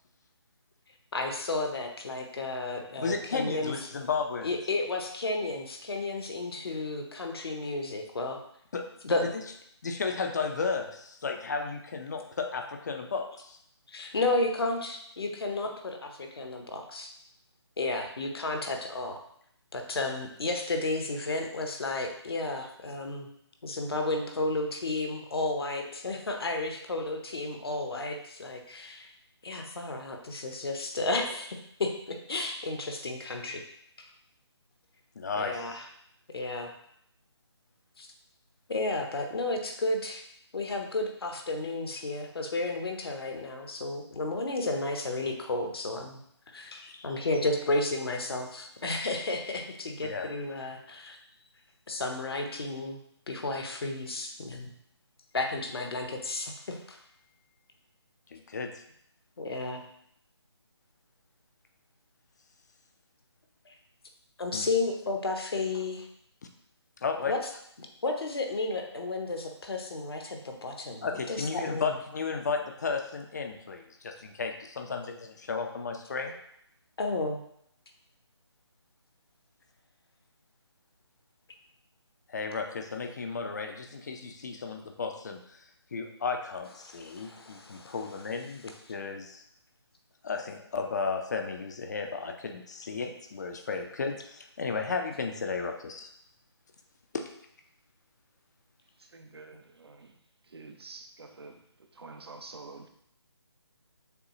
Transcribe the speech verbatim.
I saw that, like, uh, Was uh, it Kenyans or Kenyans. It, Zimbabweans? it was Kenyans, Kenyans into country music. Well, But but the this this shows how diverse, like how you cannot put Africa in a box. no, you can't. You cannot put Africa in a box. Yeah, you can't at all. But um, yesterday's event was like, yeah, um, Zimbabwean polo team, all white, Irish polo team, all white. Like, yeah, far out. This is just uh, interesting country. Nice. Yeah, yeah, yeah. But no, it's good. We have good afternoons here because we're in winter right now. So the mornings are nice and really cold. So I'm I'm here just bracing myself to get Yeah. through uh, some writing before I freeze and then back into my blankets. Good, good. Yeah. I'm Hmm. seeing Obafe. Oh wait. What's what does it mean when when there's a person right at the bottom? What Okay, can does you that mean? invite can you invite the person in, please, just in case? 'Cause sometimes it doesn't show up on my screen. Oh, Hey Ruckus, I'm making you moderator just in case you see someone at the bottom who I can't see. You can pull them in because I think Oba Femi used it here, but I couldn't see it, whereas Fredo could. Anyway, how have you been today, Ruckus? It's been good. Um, kids got the, the twins on solo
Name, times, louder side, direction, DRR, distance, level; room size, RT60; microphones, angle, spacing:
voice 1, 1.1-3.7 4.4-8.4 9.0-9.3 13.9-17.1 17.8-19.2 19.7-23.3 23.6-29.1 29.4-33.6 34.0-34.1 35.4-35.8 36.3-36.7 38.0-38.1 38.7-40.2 40.5-46.2 46.5-51.2 51.9-53.0 53.3-54.7 55.3-57.0 59.4-59.8 63.7-63.8 64.4-66.1 67.3-67.4 67.8-71.9 77.0-77.4 87.1-87.9, left 2 dB, 60° left, 4 dB, 0.8 m, -32 dB
voice 2, 3.0-4.6 8.7-8.9 9.2-9.3 9.8-13.6 35.2-35.8 46.8-47.1 50.0-50.3 58.3-58.8 64.5-64.7 67.0-67.4 71.0-76.3 82.3-89.4 90.2-96.1 97.1-97.3, left 4 dB, 40° left, 4 dB, 0.5 m, -34 dB
voice 3, 99.0-100.2 100.4-102.9, right 3 dB, 65° right, 5 dB, 0.6 m, -48 dB
6.7 x 2.3 x 3.0 m, 0.71 s
figure-of-eight pair, 150°, 14 cm